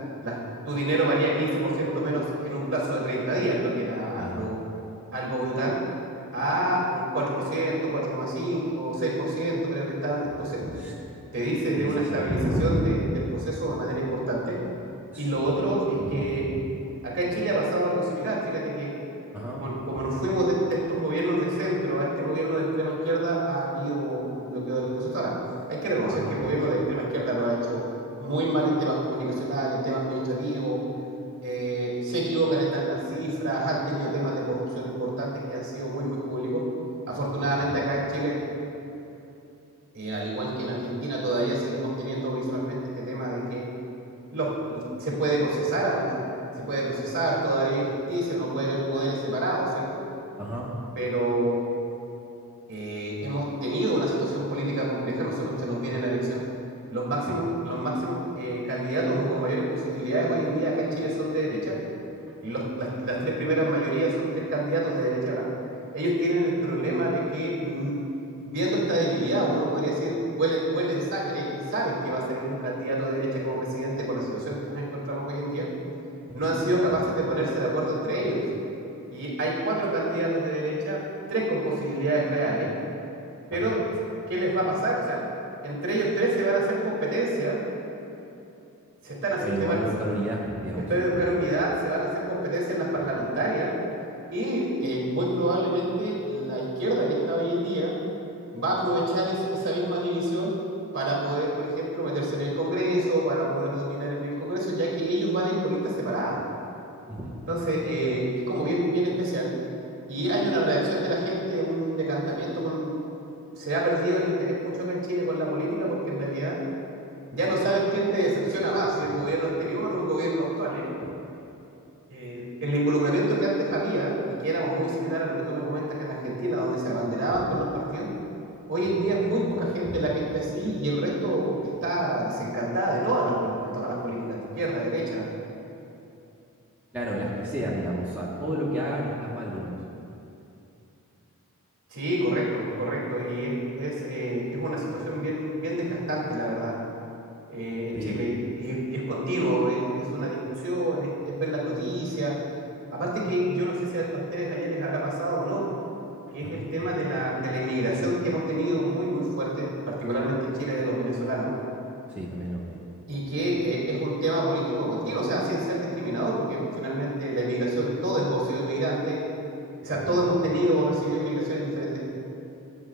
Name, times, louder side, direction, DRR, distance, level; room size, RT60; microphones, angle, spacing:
voice 1, 0.7-4.6 5.1-5.8 6.3-10.6 11.3-14.6 15.2-16.4 17.0-18.9 19.5-25.3 25.7-27.8 28.2-30.8 31.4-36.6 37.1-38.4 39.9-43.6 44.3-46.2 46.6-50.0 51.0-51.6 52.7-56.4 56.9-61.7 62.4-65.4 65.9-68.0 68.4-75.7 76.3-78.4 79.1-81.0 81.3-82.7 83.5-83.8 84.3-85.2 85.6-87.6 89.0-89.8 90.8-93.7 94.3-97.9 98.5-100.5 100.9-106.4 107.5-109.5 110.1-112.9 113.5-116.6 117.3-120.8 122.1-128.1 128.7-131.5 131.8-135.3 141.9-146.7 147.5-152.3 152.9-155.6 156.3-161.5 163.1-169.2 169.8-172.1, right 1 dB, 55° right, -5 dB, 2.8 m, -27 dB
voice 2, 4.2-4.5 10.6-10.9 11.8-12.9 15.1-15.7 16.0-16.7 19.3-19.6 26.1-26.3 37.7-37.8 50.4-50.7 57.3-57.5 62.3-62.4 76.3-76.6 83.5-83.7 89.4-90.9 107.1-107.4 119.1-119.2 127.3-127.4 128.8-129.0 129.8-130.0 136.9-139.8 147.9-148.2 156.4-156.7 162.1-162.8 170.0-170.2, equal, 10° right, -7 dB, 1.3 m, -32 dB
23.5 x 7.9 x 2.5 m, 2.8 s
head